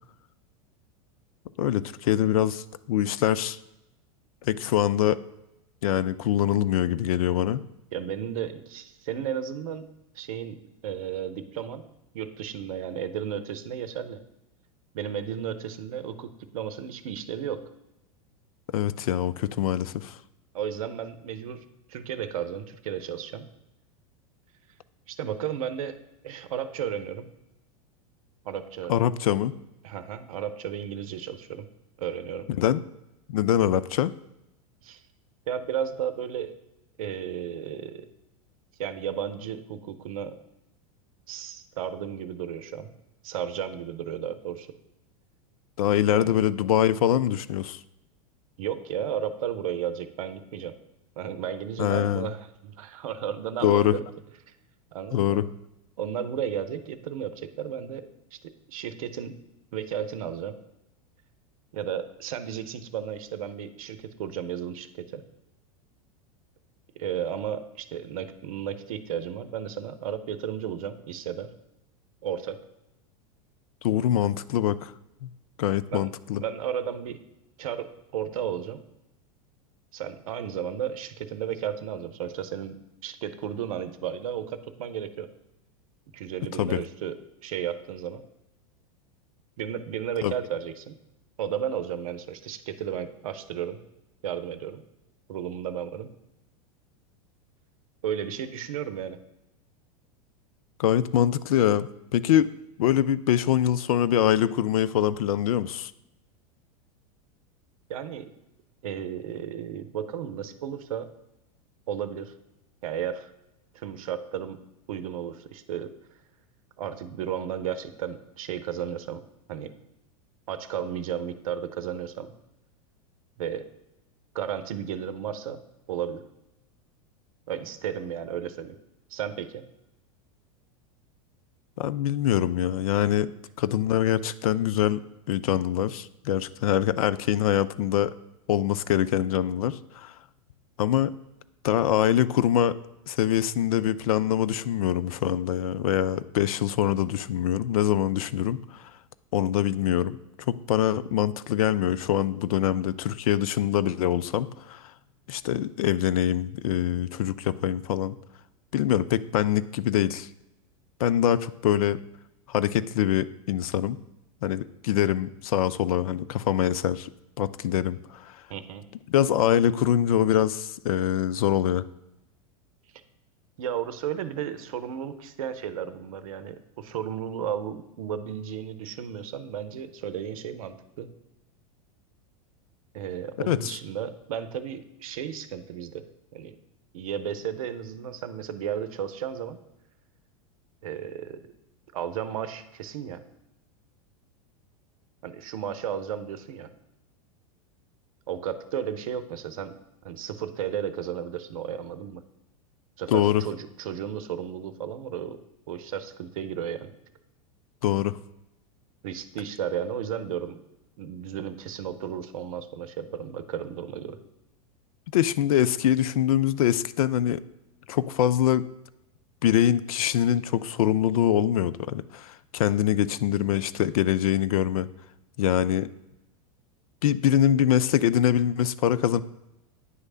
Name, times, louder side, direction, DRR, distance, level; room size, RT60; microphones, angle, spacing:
voice 1, 1.6-3.6 4.4-5.2 5.8-7.6 18.7-20.2 28.9-29.5 32.6-32.8 33.3-34.1 45.8-47.8 51.8-52.3 53.6-54.0 55.1-55.4 73.8-74.9 75.2-75.3 75.6-76.4 86.6-86.8 90.2-90.3 100.8-102.5 102.8-105.9 131.8-133.3 133.6-135.0 135.3-138.1 138.5-140.1 140.8-141.1 141.6-142.8 143.1-148.6 149.3-150.2 150.5-154.8 155.3-158.2 158.7-160.3 161.0-162.0 162.5-164.0 164.4-167.1 167.4-168.3 169.1-171.8 183.4-183.8 203.1-203.4 207.8-208.2 215.1-217.4 217.9-218.6 219.4-224.9 225.4-225.9 227.0-229.2, left 11 dB, 70° left, 16 dB, 0.4 m, -24 dB
voice 2, 7.9-9.9 10.1-10.6 10.8-11.8 12.1-14.2 14.9-17.6 20.5-21.6 21.9-23.5 25.1-26.0 26.2-27.3 28.4-28.9 29.8-31.7 32.0-32.5 34.8-35.0 35.5-36.5 37.0-38.1 38.8-40.3 41.3-42.9 43.2-44.7 46.1-46.3 48.6-50.7 51.2-54.1 54.9-55.4 56.0-59.4 59.7-60.6 61.7-65.2 67.0-71.5 72.2-72.6 75.9-77.2 77.6-78.8 79.9-85.3 86.1-87.1 87.4-88.2 89.6-90.9 91.4-93.8 94.2-94.8 95.3-96.1 98.0-99.2 107.9-108.3 108.8-111.1 111.9-112.3 112.8-113.3 113.7-114.6 114.9-115.9 116.8-119.2 119.5-119.7 120.5-122.3 123.4-123.7 124.3-125.6 125.9-126.2 127.5-128.8 129.1-129.7 168.5-168.9 173.6-181.1 182.9-186.0 186.3-186.6 186.9-189.6 190.8-191.5 191.9-193.2 195.2-196.7 198.3-199.8 200.0-202.2 203.0-205.4 205.7-206.9 209.0-210.6 211.0-214.2, right 9 dB, 65° right, 12 dB, 0.7 m, -33 dB
9.5 x 3.2 x 6.2 m, 0.90 s
hypercardioid pair, 95°, 19 cm